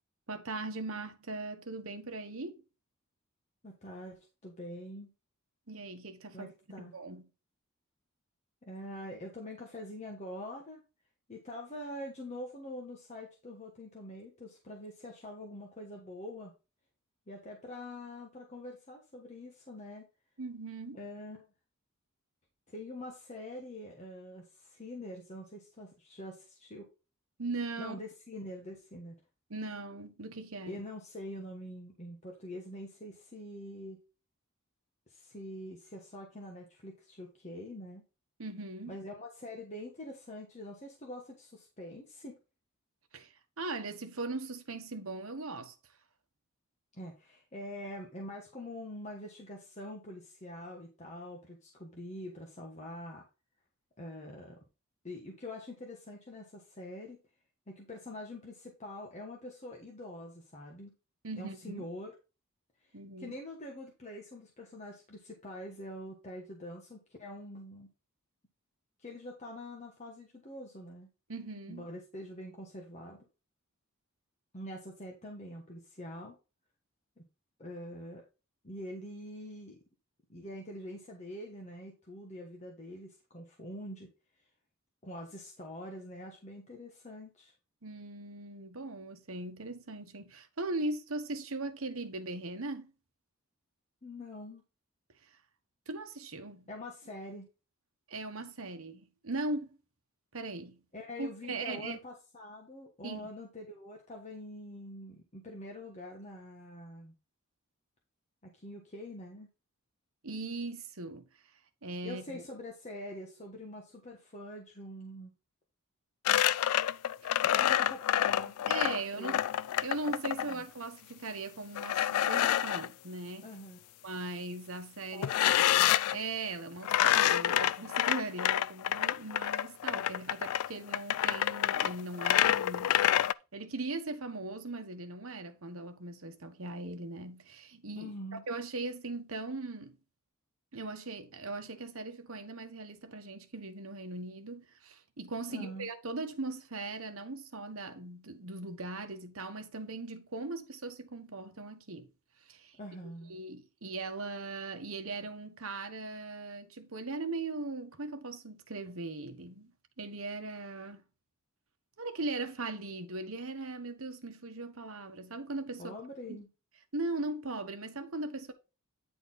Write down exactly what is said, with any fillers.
Boa tarde, Marta. Tudo bem por aí? Boa tarde, tudo bem? E aí, o que que tá Como é que tu fazendo de tá? bom? É, eu tomei um cafezinho agora e tava de novo no, no site do Rotten Tomatoes para ver se achava alguma coisa boa e até para para conversar sobre isso, né? Uhum. Tem uma série, uh, Sinners, eu não sei se tu já assistiu. Não, Não, The Sinner, The Sinner. não. Do que que Eu é? não sei o nome em, em português, nem sei se, se, se é só aqui na Netflix U K, né? Uhum. Mas é uma série bem interessante. Não sei se tu gosta de suspense. Ah, olha, se for um suspense bom, eu gosto. É, é, é mais como uma investigação policial e tal, para descobrir, para salvar. E, e o que eu acho interessante nessa série é que o personagem principal é uma pessoa idosa, sabe? É um Uhum. senhor, que Uhum. nem no The Good Place, um dos personagens principais é o Ted Danson, que é um. Que ele já tá na, na fase de idoso, né? Embora Uhum. esteja bem conservado. Nessa série também é um policial. eh, e ele e a inteligência dele, né, e tudo, e a vida dele se confunde com as histórias, né? Acho bem interessante. Hum, bom, isso é interessante, hein? Falando nisso, tu assistiu aquele Bebê Rena? Não, Tu não assistiu? é uma série. É uma série. Não, peraí. É, eu vi que é o É, é, ano é, passado, o sim. ano anterior, estava em, em primeiro lugar na aqui em U K, né? Isso. Eu É, sei sobre a série, é sobre uma super fã de um. Pode falar, pode falar. É, eu não, eu não sei se eu a classificaria como uma super fã, né? Aham. Mas a série é, ela é uma super, eu não consideraria ela como uma, uma stalker, até porque ele não tem, ele não é um, ele queria ser famoso, mas ele não era quando ela começou a stalkear ele, né? E só Uhum. que eu achei assim tão, eu achei, eu achei que a série ficou ainda mais realista pra gente que vive no Reino Unido. E conseguiu Ah, pegar toda a atmosfera, não só da, do- dos lugares e tal, mas também de como as pessoas se comportam aqui. aham. E, e ela, e ele era um cara, tipo, ele era meio, como é que eu posso descrever ele? Ele era, não era que ele era falido, ele era, meu Deus, me fugiu a palavra. Sabe quando a pessoa, Pobre? não, não pobre, mas sabe quando a pessoa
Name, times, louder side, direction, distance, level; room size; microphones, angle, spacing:
voice 1, 0.3-2.6 5.7-6.5 6.8-7.3 20.4-21.0 27.4-28.0 29.5-30.8 38.4-39.0 43.1-45.7 61.2-61.8 62.9-63.4 71.3-71.9 87.8-92.9 95.9-96.7 98.1-99.8 100.3-100.8 101.2-102.0 103.0-103.3 110.2-111.3 111.8-112.4 117.2-117.5 118.7-119.4 119.8-123.5 124.0-125.3 125.6-125.7 126.1-133.0 133.5-140.0 140.7-152.1 152.4-152.8 153.3-159.7 160.0-161.0 162.0-165.9 166.3-166.4 166.9-168.5, right 2 dB, 65° right, 1.2 m, -39 dB
voice 2, 3.6-5.1 6.3-6.9 8.6-10.8 11.3-16.5 17.3-20.1 20.9-21.5 22.7-26.9 27.8-29.1 30.7-34.0 35.1-38.0 38.9-42.4 46.9-53.2 54.0-54.6 55.0-57.2 57.7-60.9 61.4-62.1 63.2-67.9 69.0-71.1 71.7-73.2 74.5-76.4 77.2-77.3 77.6-78.2 78.6-79.8 80.3-84.1 85.0-87.5 94.0-94.6 96.7-97.5 100.9-107.1 108.4-109.5 112.0-115.3 117.4-118.5 119.2-119.4 120.5-120.6 123.4-123.8 125.1-125.9 138.0-138.4 145.5-145.9 152.8-153.3 165.8-166.5, left 1 dB, 30° left, 1.4 m, -45 dB
sound 1, 116.3-120.5 121.8-122.9 125.2-126.2 126.8-133.3, left 11 dB, 85° left, 0.3 m, -27 dB
9.6 x 4.3 x 4.0 m
head